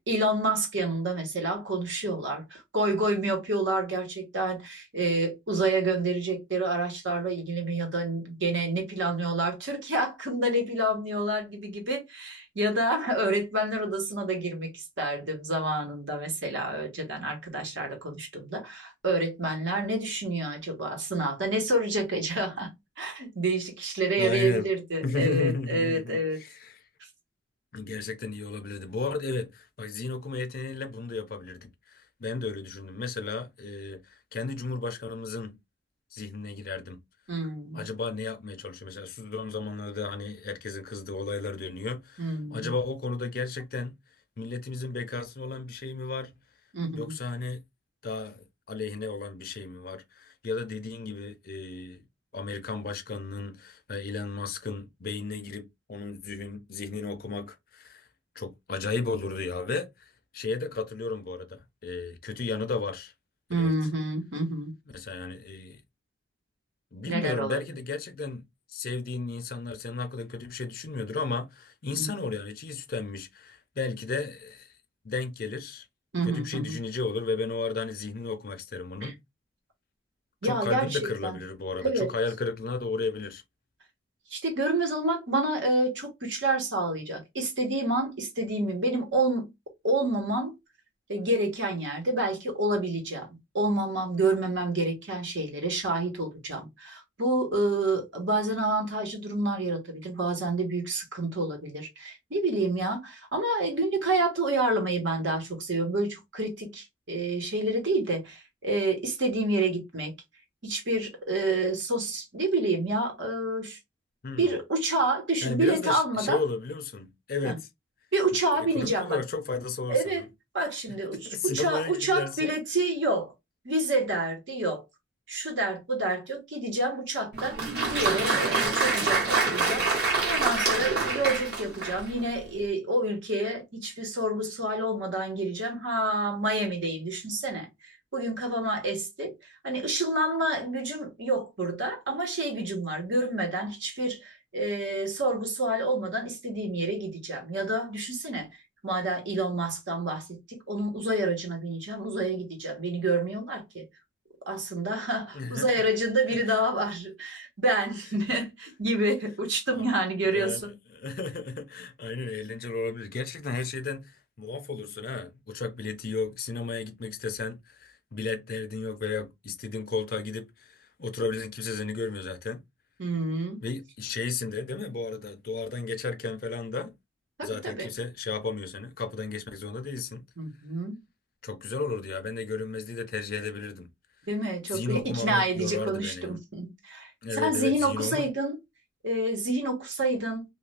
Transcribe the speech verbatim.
Elon Musk yanında mesela konuşuyorlar. Goy goy mu yapıyorlar gerçekten, eee, uzaya gönderecekleri araçlarla ilgili mi ya da gene ne planlıyorlar, Türkiye hakkında ne planlıyorlar gibi gibi ya da öğretmenler odasına da girmek isterdim zamanında mesela önceden arkadaşlarla konuştuğumda. Öğretmenler ne düşünüyor acaba sınavda, ne soracak acaba? Değişik işlere Aynen. yarayabilirdi. Evet, evet, evet. Gerçekten iyi olabilirdi. Bu arada evet, bak zihin okuma yeteneğiyle bunu da yapabilirdik. Ben de öyle düşündüm. Mesela e, kendi Cumhurbaşkanımızın zihnine girerdim. Hmm, Acaba ne yapmaya çalışıyor? Mesela şu dönem zamanlarda hani herkesin kızdığı olaylar dönüyor. hmm, Acaba o konuda gerçekten milletimizin bekasına olan bir şey mi var? hı hı, Yoksa hani daha aleyhine olan bir şey mi var? Ya da dediğin gibi e, Amerikan başkanının ve Elon Musk'ın beynine girip onun zihin, zihnini okumak çok acayip olurdu ya. Ve şeye de katılıyorum bu arada. E, kötü yanı da var. hı Evet. hı, hı hı. Mesela yani e, Neler bilmiyorum, belki de olabilir? gerçekten sevdiğin insanlar senin hakkında kötü bir şey düşünmüyordur ama Hı insan ol yani, çiğ süt emmiş. Belki de e, denk gelir. hı, Kötü bir hı şey hı. düşüneceği olur ve ben o arada hani zihnini okumak isterim onun. Çok Ya kalbim de gerçekten kırılabilir bu arada. Çok hayal evet. kırıklığına da uğrayabilir. İşte görünmez olmak bana e, çok güçler sağlayacak. İstediğim an istediğimin benim ol, olmamam e, gereken yerde belki olabileceğim. Olmamam, görmemem gereken şeylere şahit olacağım. Bu e, bazen avantajlı durumlar yaratabilir, bazen de büyük sıkıntı olabilir. Ne bileyim ya. Ama e, günlük hayatta uyarlamayı ben daha çok seviyorum. Böyle çok kritik e, şeylere değil de e, istediğim yere gitmek. Hiçbir e, sos ne bileyim ya e, bir Hmm. uçağa düşün Yani biraz bileti da ş- şey almadan olur biliyor musun? heh, Evet. bir uçağa Ekonomik bineceğim olarak bak. çok faydası olur sana. Evet bak şimdi uç, uça, Sinemaya uçak gidersin. bileti yok. Vize derdi yok. Şu dert bu dert yok. Gideceğim uçakta bir yere e, çok uzak oturacağım. Ondan sonra yolculuk yapacağım. Yine e, o ülkeye hiçbir sorgu sual olmadan gireceğim. Ha Miami'deyim düşünsene. Bugün kafama esti. Hani ışınlanma gücüm yok burada ama şey gücüm var. Görünmeden hiçbir e, sorgu sual olmadan istediğim yere gideceğim. Ya da düşünsene madem Elon Musk'tan bahsettik onun uzay aracına bineceğim. Uzaya gideceğim. Beni görmüyorlar ki. Aslında uzay aracında biri daha var. Ben gibi uçtum yani Yani görüyorsun. aynen, eğlenceli olabilir. Gerçekten her şeyden muaf olursun ha. Uçak bileti yok. Sinemaya gitmek istesen bilet derdin yok veya istediğin koltuğa gidip oturabilirsin. Kimse seni görmüyor zaten. Hmm. Ve şeysin de değil mi? Bu arada duvardan geçerken falan da Tabii zaten tabii. kimse şey yapamıyor seni. Kapıdan geçmek zorunda değilsin. Hı hı. Çok güzel olurdu ya. Ben de görünmezliği de tercih edebilirdim. Değil mi? Çok Zihin ikna okumamı edici yorardı beni. konuştum. Sen Evet, evet, zihin zihin okumak. okusaydın, e, zihin okusaydın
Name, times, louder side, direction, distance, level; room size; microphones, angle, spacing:
voice 1, 0.1-22.7 23.0-26.4 37.3-37.9 42.2-42.7 46.7-47.1 63.5-64.7 67.1-67.6 71.9-72.1 76.1-76.8 79.0-79.1 80.4-81.4 81.8-82.1 84.3-89.5 89.8-90.5 91.1-93.3 93.5-110.1 110.6-113.8 114.4-116.4 117.4-117.6 118.1-119.2 119.9-120.2 120.5-123.3 123.6-124.8 125.3-127.6 127.9-139.3 139.6-148.5 148.8-153.8 154.5-160.7 173.0-173.6 177.4-177.9 180.4-181.0 184.3-187.1 187.4-188.6 189.0-190.4, right 2 dB, 85° right, 1.3 m, -28 dB
voice 2, 24.2-24.7 25.0-26.7 27.7-35.6 36.1-37.0 37.7-44.0 44.4-46.3 47.0-47.6 48.0-52.0 52.3-58.1 58.4-63.1 63.6-63.7 64.9-65.8 66.9-68.4 68.7-74.7 75.0-75.9 76.2-79.2 80.4-83.4 114.2-114.6 115.4-117.7 118.6-120.2 120.9-122.5 155.3-155.8 156.3-156.6 158.3-158.4 159.7-159.9 160.3-160.6 160.9-172.6 173.6-176.9 177.4-180.2 181.4-183.9 184.7-186.4 187.2-188.3, left 4 dB, 50° left, 0.5 m, -34 dB
Applause, 127.3-132.2, right 3 dB, 60° right, 1.1 m, -26 dB
2.7 x 2.5 x 3.2 m
head